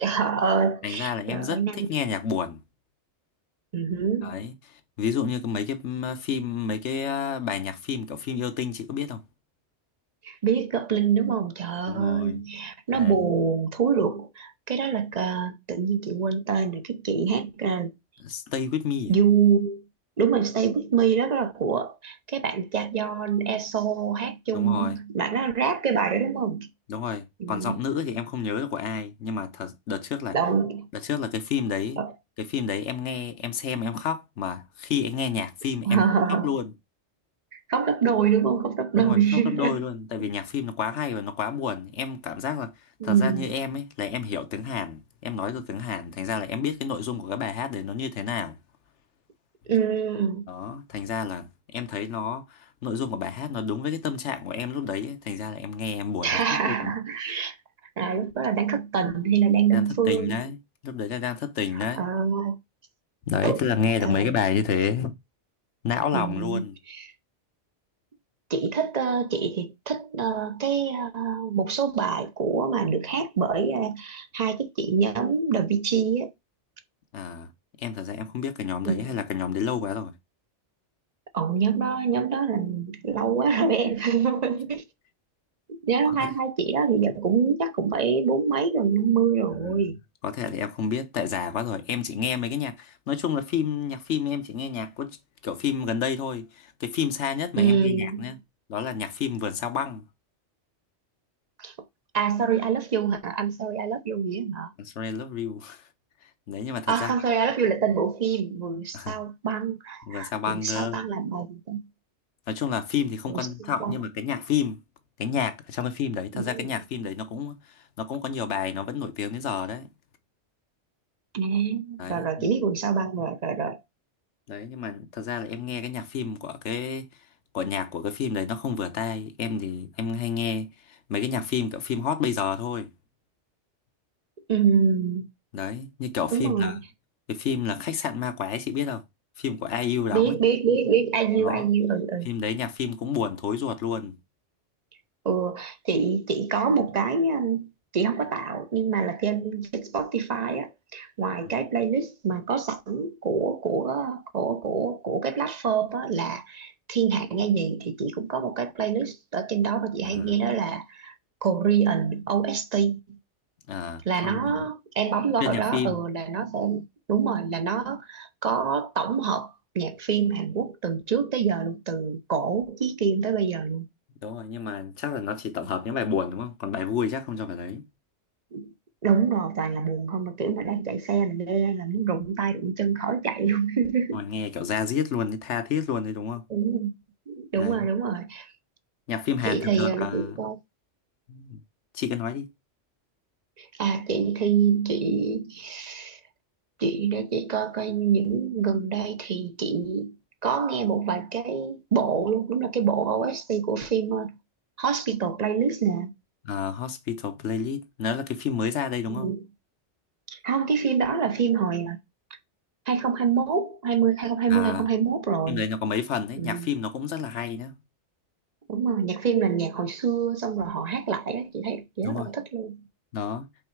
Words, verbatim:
Trời ơi, Thành ra là trời em ơi, rất thích năm nghe nhạc buồn. ừm hứm. Đấy, ví dụ như có mấy cái, ưm, phim mấy cái, a, bài nhạc phim, kiểu, phim yêu tinh chị có biết không? Biết Goblin, đúng hông? Trời Đúng ơi, rồi, nó đấy, buồn thúi ruột. Cái đó là cà tự nhiên chị quên tên rồi, cái chị hát, à, Stay With Me à? You đúng rồi, Stay With Me đó là của cái bạn cha Yeon ESO hát Đúng chung, rồi, bạn đó rap cái bài đó, đúng hông? đúng rồi, còn Ừm, giọng nữ thì em không nhớ là của ai, nhưng mà thật đợt trước là đúng, đợt trước là cái phim đấy cái phim đấy em nghe em xem em khóc, mà khi em nghe nhạc phim em cũng khóc luôn. khóc gấp đôi, đúng hông? Khóc gấp Đúng đôi. rồi, khóc gấp đôi luôn, tại vì nhạc phim nó quá hay và nó quá buồn. Em cảm giác là thật ra như Ừm, em ấy là em hiểu tiếng Hàn, em nói được tiếng Hàn, thành ra là em biết cái nội dung của cái bài hát đấy nó như thế nào. ừm, Đó, thành ra là em thấy nó nội dung của bài hát nó đúng với cái tâm trạng của em lúc đấy ấy. Thành ra là em nghe em buồn em khóc luôn. là lúc đó là đang thất tình hay là đang Đang đơn thất tình phương? đấy, lúc đấy là đang thất tình đấy. Ờ, Đấy, tức là nghe được mấy cái trời, bài như thế, não lòng ừm. luôn. Chị thích ờ, chị thì thích ờ, cái ờ, một số bài của mà được hát bởi ờ, hai cái chị nhóm The bê giê á. À, em thật ra em không biết cái nhóm đấy hay Ừ. là cái nhóm đấy lâu quá rồi. Ồ, nhóm đó nhóm đó là lâu quá rồi em. Nhớ Có thể, hai hai chị đó thì giờ cũng chắc cũng phải bốn mấy gần năm mươi à, rồi. có thể là em không biết tại già quá rồi, em chỉ nghe mấy cái nhạc, nói chung là phim nhạc phim em chỉ nghe nhạc có kiểu phim gần đây thôi. Cái phim xa nhất mà em nghe nhạc Ừ. nhé, đó là nhạc phim Vườn Sao Băng. À, sorry I love you hả? I'm sorry I love you gì hả? I'm Sorry I Love You. Đấy, nhưng mà thật À, ra I'm sorry I love you là tên bộ phim. Vườn sao băng. Vườn Sao Vườn Băng sao cơ. băng là bài gì ta? Nói chung là phim thì không Vườn quan sao trọng, nhưng băng. mà cái nhạc phim, cái nhạc ở trong cái phim đấy, thật ra cái Ừ. nhạc phim đấy nó cũng nó cũng có nhiều bài nó vẫn nổi tiếng đến giờ đấy. À, rồi Đấy, rồi, chỉ biết Vườn sao băng rồi rồi rồi. đấy, nhưng mà thật ra là em nghe cái nhạc phim của cái của nhạc của cái phim đấy nó không vừa tai em, thì em hay nghe mấy cái nhạc phim kiểu phim hot bây giờ thôi. Ừ, Đấy, như kiểu đúng phim rồi. là cái phim là Khách Sạn Ma Quái, chị biết không? Phim của ai IU đóng ấy. biết biết biết biết ai nhiêu ai Đó, nhiêu ừ ừ. phim đấy nhạc phim cũng buồn thối ruột luôn. Ừ, chị chị có một cái um, chị không có tạo nhưng mà là trên, trên Spotify á, ngoài cái playlist mà có sẵn của của của của của cái platform á là thiên hạ nghe gì, thì chị cũng có một cái playlist ở trên đó và chị hay nghe, đó là Korean ô ét tê. À, Là nó, phim em bấm chuyên vào nhạc đó, ừ, phim. là nó sẽ, đúng rồi, là nó có tổng hợp nhạc phim Hàn Quốc từ trước tới giờ luôn, từ cổ chí kim tới bây giờ luôn. Đúng rồi, nhưng mà chắc là nó chỉ tổng hợp những bài buồn đúng không? Còn bài vui chắc không cho vào đấy. Đúng rồi, toàn là buồn không, mà kiểu mà đang chạy xe mình nghe là muốn rụng tay rụng chân khỏi chạy luôn. Rồi nghe kiểu da diết luôn, tha thiết luôn đấy đúng không? đúng, đúng Đấy. rồi đúng rồi. Nhạc phim Hàn Chị thường thì thường ờ, chị là có, chị cứ nói đi. à chị thì chị chị để chị coi coi những gần đây thì chị có nghe một vài cái bộ luôn, đúng là cái bộ ô ét tê của phim ờ, Hospital Playlist nè. À, Hospital Playlist, nó là cái phim mới ra đây đúng không? Ừ. Không, cái phim đó là phim hồi ờ, hai không hai mốt, hai mươi, hai không hai mươi, À, hai không hai mốt phim rồi. đấy nó có mấy phần đấy, Ừ. nhạc phim nó cũng rất là hay nhá. Đúng rồi, nhạc phim là nhạc hồi xưa xong rồi họ hát lại đó, chị thấy chị rất Đúng là rồi. thích luôn. Đó,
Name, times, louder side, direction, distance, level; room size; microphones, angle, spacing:
voice 1, 0.0-1.9 3.7-4.4 10.2-17.9 19.1-19.8 20.2-26.7 27.4-27.8 30.3-30.9 32.0-32.1 35.9-36.6 37.5-39.8 43.0-43.5 49.7-50.5 56.2-57.6 58.0-60.4 62.0-62.6 63.4-63.6 64.0-64.3 66.1-67.1 68.5-76.3 78.8-79.1 81.3-84.8 85.7-90.0 97.6-98.4 101.6-101.7 102.1-104.7 106.9-111.9 113.3-114.0 116.3-116.7 121.3-123.8 134.5-135.3 136.3-136.8 140.1-142.3 145.2-161.1 161.4-163.2 164.1-173.9 178.5-178.7 179.0-184.2 186.5-186.9 187.3-188.5 189.4-190.6 193.6-196.2 196.8-200.1 200.4-204.4 204.8-206.1 209.1-209.4 210.3-212.0 212.9-215.6 216.4-216.7 218.7-222.8, right 6 dB, 40° right, 0.9 m, -25 dB
voice 2, 0.8-2.6 4.2-9.2 11.9-12.4 12.9-13.2 18.2-19.1 24.5-24.9 26.9-30.4 30.9-32.0 32.4-36.0 36.4-36.7 38.9-42.7 43.0-48.6 50.5-57.0 59.7-60.6 60.8-62.1 63.3-65.1 65.8-66.7 77.1-77.5 77.8-80.1 86.0-86.3 89.6-89.9 90.2-95.1 95.4-98.4 98.7-100.0 104.8-105.8 106.5-107.1 108.9-109.2 110.1-111.0 112.5-114.8 115.2-119.9 122.0-122.5 124.5-127.1 127.5-132.9 135.5-136.8 137.3-139.0 139.4-140.4 141.4-141.7 142.2-144.2 151.4-151.6 160.0-160.3 163.7-164.7 165.4-166.0 174.2-177.8 184.1-186.4 187.6-187.9 189.1-190.4 191.3-191.6 191.9-192.5 206.4-209.3 214.5-214.8 215.5-217.8 222.0-222.3 223.1-223.5, left 7 dB, 80° left, 1.2 m, -30 dB
5.5 x 4.1 x 4.6 m
omnidirectional pair, 1.2 m